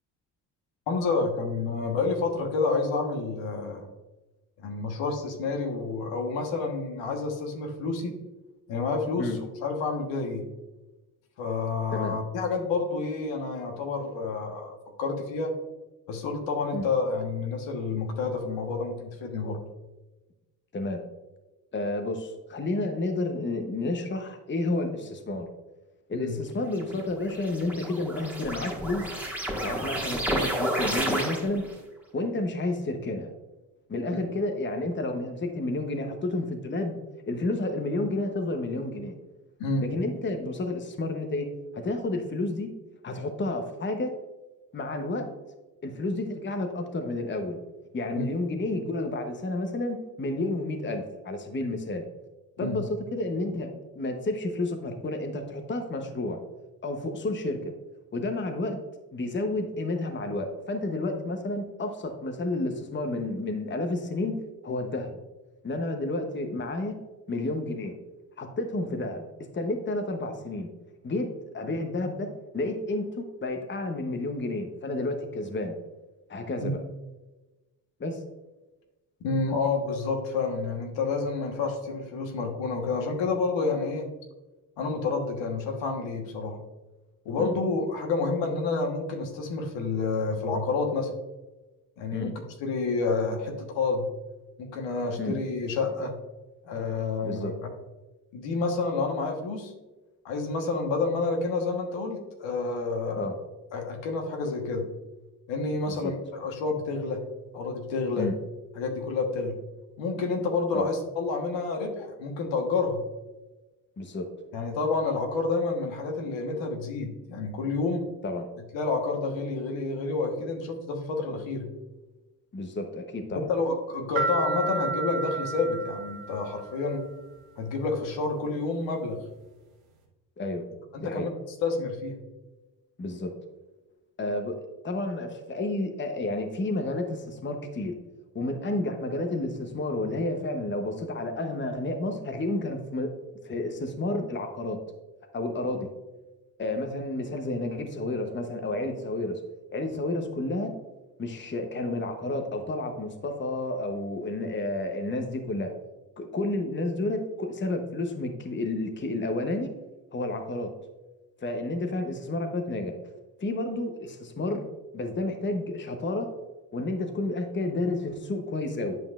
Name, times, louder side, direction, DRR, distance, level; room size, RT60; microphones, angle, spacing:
voice 1, 0.9-3.9 4.6-8.1 8.7-10.5 11.4-15.5 16.1-19.6 26.1-26.3 39.6-39.9 48.1-48.2 52.6-52.8 76.6-76.7 79.2-84.1 84.8-86.6 87.2-91.1 92.0-92.3 92.6-94.1 94.6-96.1 96.6-97.5 98.3-99.7 100.2-103.3 103.7-104.9 105.5-107.2 107.5-108.3 108.8-109.6 110.0-113.0 114.5-118.0 118.7-121.7 123.3-127.0 127.6-129.2 130.9-131.3 131.6-132.2, left 4 dB, 65° left, 3 dB, 1.3 m, -29 dB
voice 2, 21.7-25.5 26.1-29.2 29.6-31.7 32.1-33.3 33.9-36.9 37.3-39.2 39.8-41.5 41.7-42.7 43.0-44.2 44.7-45.3 45.8-47.6 47.9-52.0 52.6-56.4 56.8-57.7 58.1-58.8 59.1-65.1 65.6-66.9 67.3-67.9 68.4-69.3 69.5-70.7 71.0-75.8 76.3-76.8 78.0-78.2 87.4-87.6 92.1-92.3 95.2-95.3 97.2-97.5 103.1-103.4 105.9-106.1 108.2-108.3 110.7-110.9 114.0-114.3 118.2-118.5 122.5-123.5 130.4-130.7 131.0-131.3 133.0-133.3 134.2-134.6 134.8-137.9 138.3-143.1 143.4-144.8 145.3-145.9 146.6-149.4 149.7-150.7 151.2-155.7 156.2-159.7 160.1-160.7 161.4-162.9 163.4-164.6 164.9-166.3 166.7-168.9, left 2 dB, 25° left, 5 dB, 0.9 m, -31 dB
sound 1, 26.8-31.7, right 1 dB, 5° right, 1.7 m, -31 dB
sound 2, 124.2-126.8, right 3 dB, 80° right, 1.4 m, -31 dB
9.2 x 5.3 x 2.4 m, 1.1 s
hypercardioid pair, 55°, 47 cm